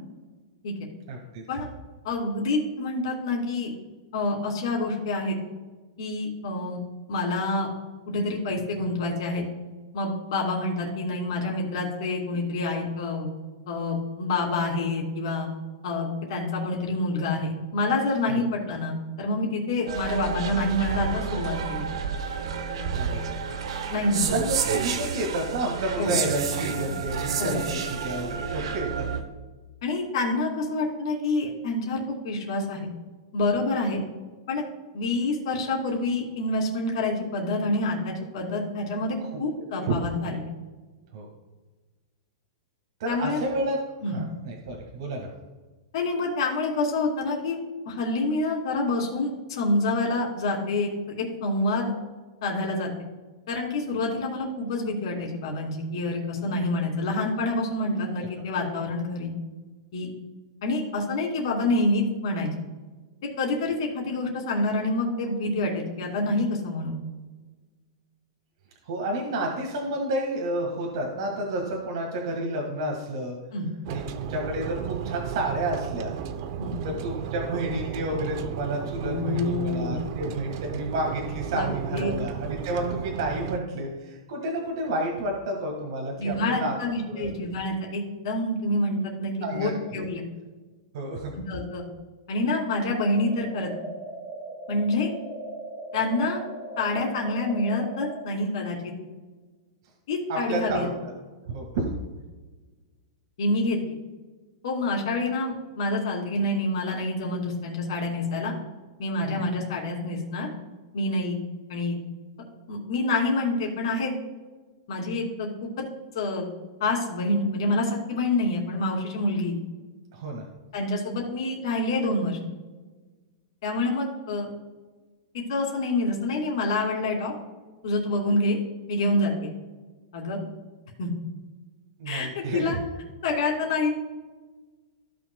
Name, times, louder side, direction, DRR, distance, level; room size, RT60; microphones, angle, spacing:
voice 1, 1.1-1.4 18.3-18.5 22.9-23.4 24.3-29.0 39.2-39.4 39.7-40.0 41.1-41.2 43.0-43.8 44.1-45.3 58.2-58.3 68.8-73.3 73.9-76.1 76.8-86.7 87.1-87.3 89.4-90.0 90.9-91.3 100.3-100.9 101.5-101.8 109.2-109.4 120.1-120.4 132.0-132.8, right 1 dB, 60° right, -1 dB, 1.8 m, -30 dB
voice 2, 2.0-3.7 4.1-5.4 6.0-6.8 7.1-7.7 8.1-9.4 9.9-13.3 13.7-15.5 15.8-21.9 22.7-22.9 23.9-24.3 26.0-26.1 27.4-27.6 29.8-32.9 33.3-34.0 34.5-34.6 34.9-40.4 43.1-43.4 44.0-44.2 45.9-47.6 47.8-51.9 52.4-52.9 53.5-59.3 59.9-60.1 60.6-62.5 63.4-67.0 73.5-73.7 76.6-76.8 79.0-80.0 81.5-82.1 86.2-90.2 91.4-91.8 92.3-93.7 94.7-95.1 95.9-96.4 96.8-98.9 100.1-100.9 103.4-103.9 104.6-108.5 109.0-110.5 110.9-111.4 111.7-112.0 112.7-114.1 114.9-115.7 116.1-116.5 116.8-119.6 120.7-122.4 123.6-124.5 125.3-127.3 127.8-128.6 128.9-129.5 130.1-130.4 131.0-131.1 132.1-132.8 133.2-133.9, left 2 dB, 65° left, 0 dB, 2.9 m, -27 dB
sound 1, 19.9-29.2, right 6 dB, 80° right, 1.0 m, -30 dB
sound 2, 73.8-83.6, right 8 dB, 45° right, 0.6 m, -34 dB
sound 3, 93.2-98.2, right 2 dB, 20° right, 2.2 m, -38 dB
16.0 x 6.0 x 2.3 m, 1.3 s
supercardioid pair, 155°, 3 cm